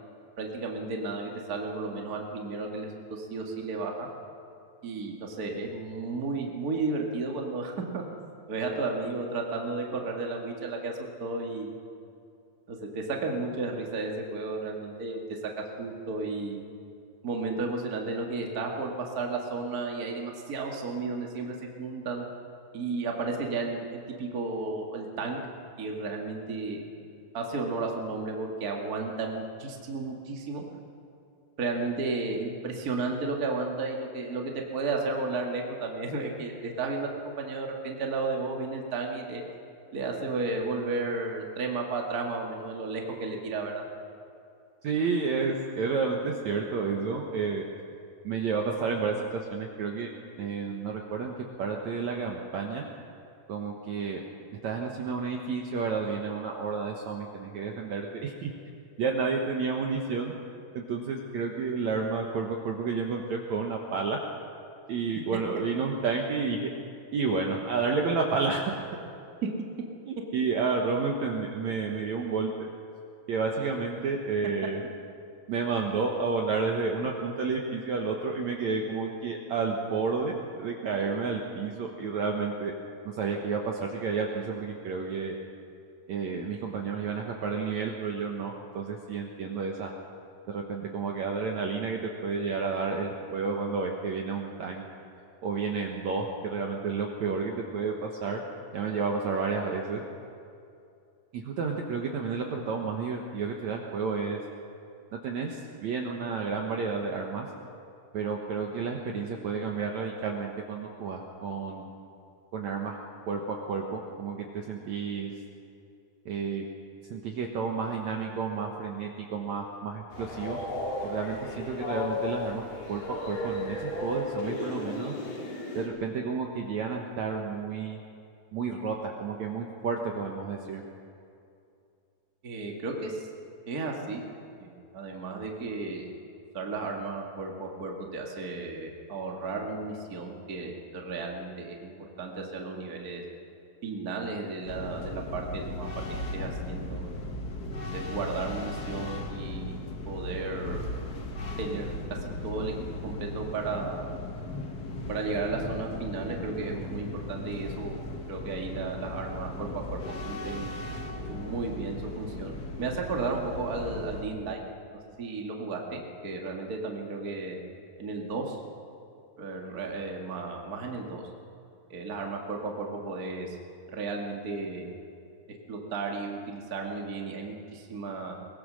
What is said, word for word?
prácticamente nada que te salve, por lo menos al primero que le asustó sí o sí le baja. Y no sé, es muy, muy divertido cuando ves a tu amigo tratando de correr de la Witch a la que asustó y no sé, te sacan mucho de risa de ese juego, realmente te saca susto y momentos emocionantes en los que estás por pasar la zona y hay demasiados zombies donde siempre se juntan y aparece ya el, el típico, el tank, y realmente hace honor a su nombre porque aguanta muchísimo, muchísimo. Realmente impresionante lo que aguanta y lo que, lo que te puede hacer volar lejos también. Que te estás viendo a tu compañero de repente al lado de vos, viene el tanque y te, le hace eh, volver tres mapas atrás más o menos de lo lejos que le tira, ¿verdad? Sí, es, es realmente cierto eso. Eh, me lleva a pasar en varias situaciones. Creo que eh, no recuerdo en qué parte de la campaña, como que estás en la cima de un edificio, ¿verdad? Viene una horda de zombies, tenés que defenderte y ya nadie tenía munición. Entonces creo que el arma cuerpo a cuerpo que yo encontré fue una pala. Y bueno, vino un tanque y dije, y bueno, a darle con la pala. Y agarró, me, prendi- me, me dio un golpe que básicamente eh, me mandó a volar desde una punta del edificio al otro y me quedé como que al borde de caerme al piso y realmente no sabía qué iba a pasar si caía al piso porque creo que eh, mis compañeros iban a escapar del nivel, pero yo no. Entonces sí entiendo esa, de repente como que adrenalina que te puede llegar a dar el juego cuando ves que viene un tank o vienen dos, que realmente es lo peor que te puede pasar. Ya me lleva a pasar varias veces. Y justamente creo que también el apartado más divertido que te da el juego es, no tenés bien una gran variedad de armas, pero creo que la experiencia puede cambiar radicalmente cuando jugás con, con armas cuerpo a cuerpo, como que te sentís, eh, sentís que es todo más dinámico, más frenético, más, más explosivo. Y realmente siento que realmente las armas cuerpo a cuerpo en ese juego de zombies por lo menos, de repente como que llegan a estar muy, muy rotas, como que muy fuertes podemos decir. Eh, creo que es, es así. Eh, además de que usar las armas cuerpo a cuerpo te hace ahorrar munición, que realmente es importante hacia los niveles finales de la, de la parte del mapa que estés haciendo. De guardar munición y poder tener casi todo el equipo completo para, para llegar a las zonas finales, creo que es muy importante y eso creo que ahí la- las armas cuerpo a cuerpo cumplen muy bien su función. Me hace acordar un poco al, al Dying Light, no sé si lo jugaste, que realmente también creo que en el dos, eh, re- eh, ma- más, en el dos, eh, las armas cuerpo a cuerpo podés realmente explotar y utilizar muy bien y hay muchísima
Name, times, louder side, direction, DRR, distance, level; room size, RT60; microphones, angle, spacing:
voice 1, 0.4-4.1 4.8-8.0 8.5-11.7 12.7-15.2 15.8-16.6 17.2-22.2 22.7-25.4 25.8-26.8 27.3-30.6 31.6-39.4 39.9-43.8 69.4-69.5 132.4-133.2 133.7-134.2 134.6-136.1 136.5-141.9 142.2-143.2 143.8-145.9 146.3-147.1 147.9-149.7 150.1-150.8 151.6-152.0 152.4-152.7 153.0-154.1 155.1-158.0 158.3-160.0 160.2-160.7 161.3-164.6 165.2-167.6 168.0-168.6 169.4-171.2 171.9-173.5 173.9-175.0 175.7-178.3, right 3 dB, 30° right, 1 dB, 1.9 m, -33 dB
voice 2, 44.8-47.6 48.2-50.1 50.4-52.8 53.5-54.2 54.6-58.5 59.0-60.3 60.7-64.2 64.9-66.7 67.1-68.7 70.1-72.5 73.3-74.8 75.5-82.7 83.0-85.4 86.1-89.9 90.5-94.9 95.4-98.4 98.7-100.0 101.3-104.4 105.2-107.5 108.1-111.9 112.5-113.0 113.3-115.3 116.3-116.6 117.1-120.6 121.0-125.2 125.7-128.0 128.5-130.8, right 5 dB, 60° right, 1 dB, 2.2 m, -31 dB
Train, 120.1-125.9, left 2 dB, 90° left, 4.9 m, -34 dB
sound 1, 144.7-164.2, left 1 dB, 65° left, 0.9 m, -37 dB
22.0 x 20.0 x 6.4 m, 2.5 s
omnidirectional pair, 4.2 m